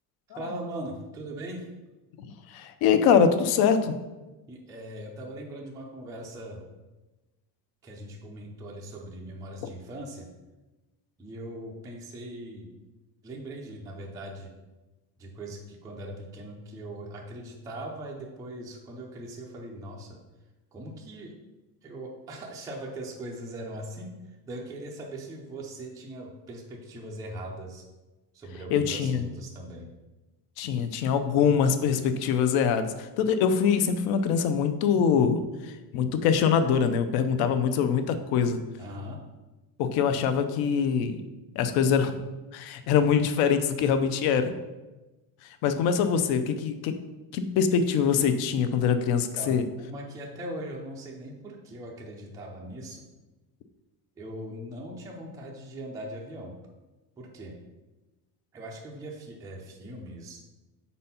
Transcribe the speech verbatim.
Fala, mano, tudo bem? E aí, cara, tudo certo? E, é, eu tava lembrando de uma conversa que a gente comentou ali sobre memórias de infância e eu pensei, lembrei de, na verdade, de coisas que quando era pequeno que eu acreditava e depois, quando eu cresci, eu falei, nossa, como que eu achava que as coisas eram assim? Daí eu queria saber se você tinha perspectivas erradas sobre Eu alguns tinha, assuntos também. tinha, tinha algumas perspectivas erradas. Tudo, eu fui, sempre fui uma criança muito, muito questionadora, né? Eu perguntava muito sobre muita coisa, Aham. porque eu achava que as coisas eram, eram muito diferentes do que realmente era. Mas começa você, o que, que, que, que perspectiva você tinha quando era criança que Então, você... uma que até hoje eu não sei nem por que eu acreditava nisso. Eu não tinha vontade de andar de avião. Por quê? Eu acho que eu via fi- eh, filmes.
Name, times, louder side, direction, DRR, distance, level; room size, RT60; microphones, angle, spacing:
voice 1, 0.3-1.6 4.5-6.6 7.8-10.3 11.2-12.7 13.2-14.5 15.2-20.2 20.7-21.3 21.8-27.8 28.3-29.9 38.8-39.2 49.3-53.0 54.2-56.5 57.2-57.5 58.5-60.4, right 1 dB, 10° right, -1 dB, 0.4 m, -40 dB
voice 2, 2.2-4.0 28.7-29.2 30.6-38.6 39.8-41.2 41.6-42.1 42.5-44.5 45.6-46.9 47.3-49.6, left 7 dB, 55° left, 9 dB, 0.6 m, -24 dB
4.3 x 4.2 x 5.5 m, 1.1 s
cardioid pair, 165°, 44 cm